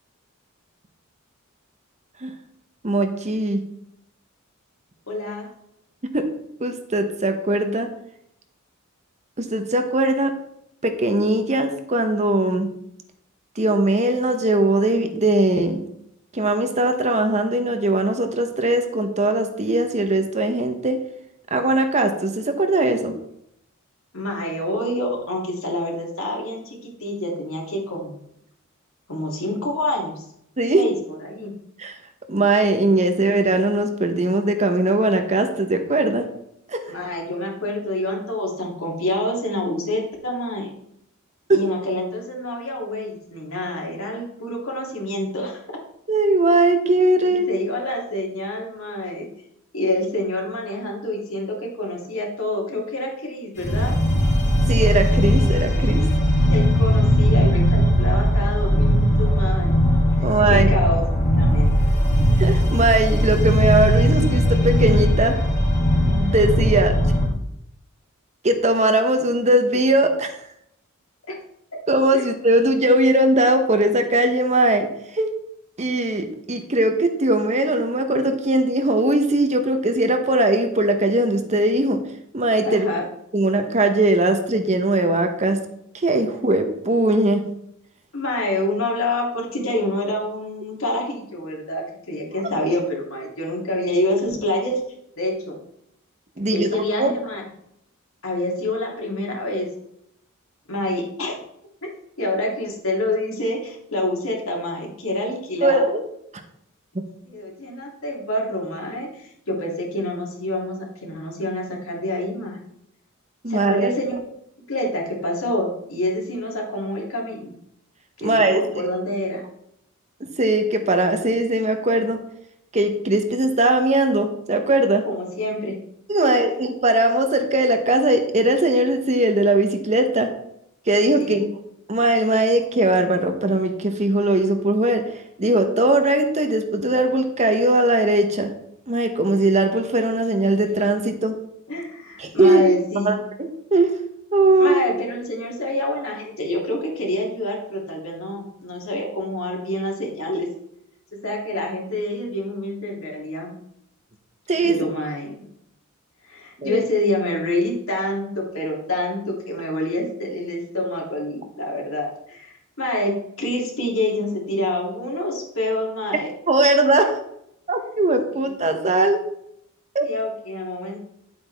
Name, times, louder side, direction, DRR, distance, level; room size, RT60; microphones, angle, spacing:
voice 1, 2.8-3.6 6.1-6.3 6.6-7.9 9.4-10.3 10.8-12.7 13.6-15.8 16.3-21.0 21.5-23.2 30.6-30.8 31.8-31.9 32.3-36.2 36.7-36.8 41.5-41.6 46.1-47.5 54.7-56.0 60.2-60.7 61.4-61.5 62.4-65.4 66.1-67.0 68.4-70.4 71.9-74.9 75.1-75.3 75.8-82.0 82.3-82.9 83.3-85.6 86.0-87.4 96.4-96.7 97.0-97.1 105.6-106.0 106.9-107.0 113.4-113.9 118.2-118.6 120.2-122.2 122.7-125.0 126.1-130.3 130.9-131.5 131.9-135.1 135.4-138.5 138.9-141.3 142.2-142.6 143.0-143.9 144.3-144.8 154.5-154.8 156.6-156.8 166.5-167.1 167.7-169.2 169.9-170.1, right 1 dB, 30° right, 6 dB, 1.0 m, -20 dB
voice 2, 5.1-5.5 24.1-28.2 29.1-30.2 30.7-31.5 36.9-40.7 41.5-45.8 47.2-49.3 49.7-54.0 56.5-59.7 60.1-61.0 61.4-61.7 71.3-71.4 72.1-72.2 82.6-83.0 88.1-94.8 95.2-95.6 96.5-97.5 98.2-99.7 100.7-101.4 101.8-101.9 102.2-106.0 107.3-110.8 111.0-112.6 113.5-114.2 114.7-117.5 118.2-119.4 125.0-125.7 126.2-126.3 131.2-131.4 141.7-143.2 144.6-150.5 151.2-153.5 154.6-155.4 156.2-163.1 163.4-166.3 170.0-171.0, left 1 dB, 65° left, -1 dB, 3.0 m, -27 dB
sound 1, 53.6-67.3, equal, 35° left, 2.5 m, -18 dB
11.0 x 8.3 x 3.5 m, 0.74 s
head